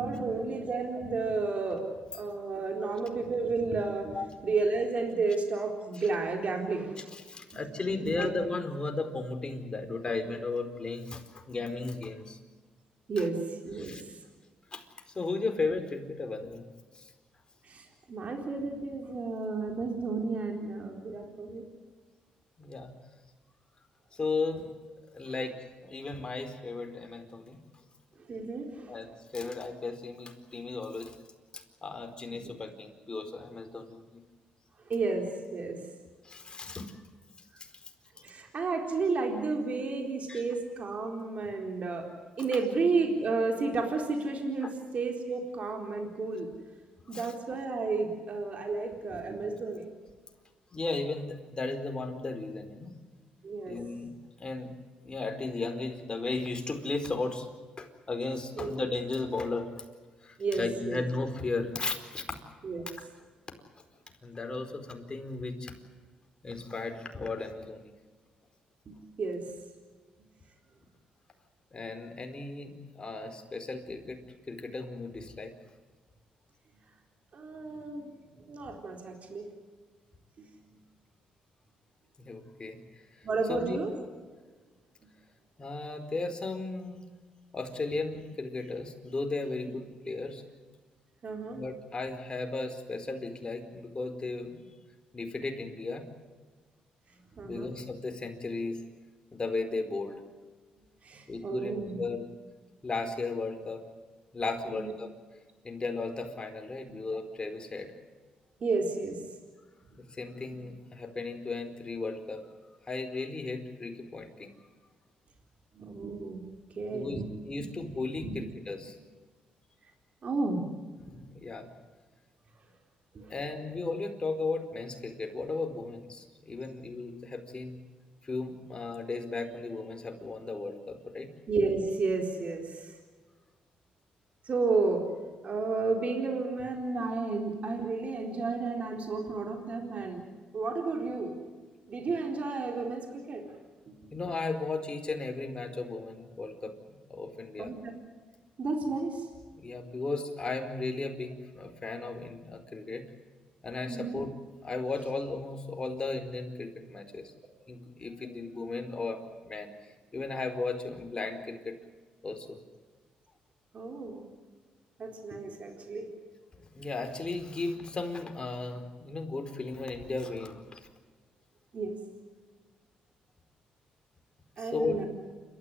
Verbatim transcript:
Only then the uh, normal people will uh, realize and they stop gla- gambling. Actually, they are the one who are the promoting the advertisement over playing gambling games. Yes, yes. So, who's your favorite cricketer, by the way? My favorite is uh, M S Dhoni and uh, Virat Kohli. Yeah. So, like even my favorite M S Dhoni, Mm-hmm. and favorite I P L team is, team is always uh, Chennai Super King, because of M S Dhoni only. Yes, yes. I actually like the way he stays calm and uh, in every uh, see toughest situation he'll stay so calm and cool. That's why I uh, I like uh, M S Dhoni. Yeah, even th- that is the one of the reason, you know. Yes. In, and yeah, at his young age, the way he used to play shots against the dangerous bowler, like Yes. he had Yes. no fear, Yes. and that also something which inspired about M S Dhoni. Yes. And any uh, special cricket cricketer whom you dislike? Um, Not much actually. Okay, What so about you? uh, there are some Australian cricketers, though they are very good players, Uh-huh. but I have a special dislike because they defeated India Uh-huh. because of the centuries, the way they bowled. If you Oh. remember last year World Cup, last World Cup, India lost the final, right? Because of Travis Head. Yes, yes. The same thing happened in two thousand three World Cup. I really hate Ricky Ponting. Oh, He was okay. he used to bully cricketers. Oh. Yeah. And we always talk about men's cricket. What about women's? Even you have seen few uh, days back only women's have won the World Cup, right? Yes, yes, yes. So, uh, being a woman, I I really enjoyed and I'm so proud of them. And what about you? Did you enjoy women's cricket? You know, I watch each and every match of Women World Cup of India. Okay. That's nice. Yeah, because I'm really a big f- fan of in, uh, cricket, and I support. Mm-hmm. I watch all almost all the Indian cricket matches, in, if it is women or men. Even I have watched blind cricket also. Oh, that's nice actually. Yeah, actually, give some uh, you know good feeling when India win. Yes. And So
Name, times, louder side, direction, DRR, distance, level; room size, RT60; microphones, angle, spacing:
voice 1, 0.0-1.9 2.1-7.0 7.5-7.6 8.0-8.3 13.1-13.4 13.6-14.2 17.6-21.7 25.3-25.4 28.3-29.0 34.9-35.8 38.2-42.1 42.4-46.5 47.1-49.9 53.4-53.8 58.6-58.7 60.4-61.0 62.6-62.8 68.9-69.4 77.3-78.1 78.4-79.4 80.4-80.5 83.2-83.9 91.2-91.6 97.4-97.7 101.0-102.0 104.7-104.9 108.6-109.2 110.5-110.6 115.7-116.4 116.7-117.3 118.2-118.3 120.2-120.6 123.1-123.4 131.5-132.9 134.4-135.1 135.4-140.2 140.5-141.3 141.9-143.5 143.9-144.0 147.6-147.9 148.6-149.3 153.9-154.2 163.7-164.3 165.0-166.1 171.7-172.0 174.6-175.1, right 3 dB, 50° right, 2 dB, 4.2 m, -32 dB
voice 2, 7.1-12.4 13.2-13.3 13.8-14.0 14.7-16.6 16.9-17.1 22.6-22.9 24.1-24.7 25.1-25.5 25.8-27.6 28.9-31.1 31.5-34.2 36.2-37.0 37.6-37.7 40.3-40.5 44.6-44.7 47.1-47.3 50.7-52.9 53.6-54.1 54.4-54.7 55.0-57.5 57.8-59.8 60.2-62.4 64.2-65.7 66.4-67.9 71.7-74.2 74.5-75.5 82.2-83.8 85.6-87.1 87.5-90.4 91.5-94.7 95.1-96.1 97.4-98.9 99.3-100.2 101.3-102.3 102.8-103.9 104.3-105.1 105.6-107.9 110.1-112.5 112.8-114.5 116.9-119.0 121.0-121.7 123.3-127.8 128.2-131.3 144.1-146.7 147.1-147.7 149.5-153.0 153.6-154.3 154.6-157.3 157.7-161.8 162.2-162.6 166.5-170.8 174.6-175.0, left 3 dB, 30° left, 5 dB, 4.6 m, -35 dB
28.5 x 14.0 x 10.0 m, 1.4 s
cardioid pair, 70°, 3 cm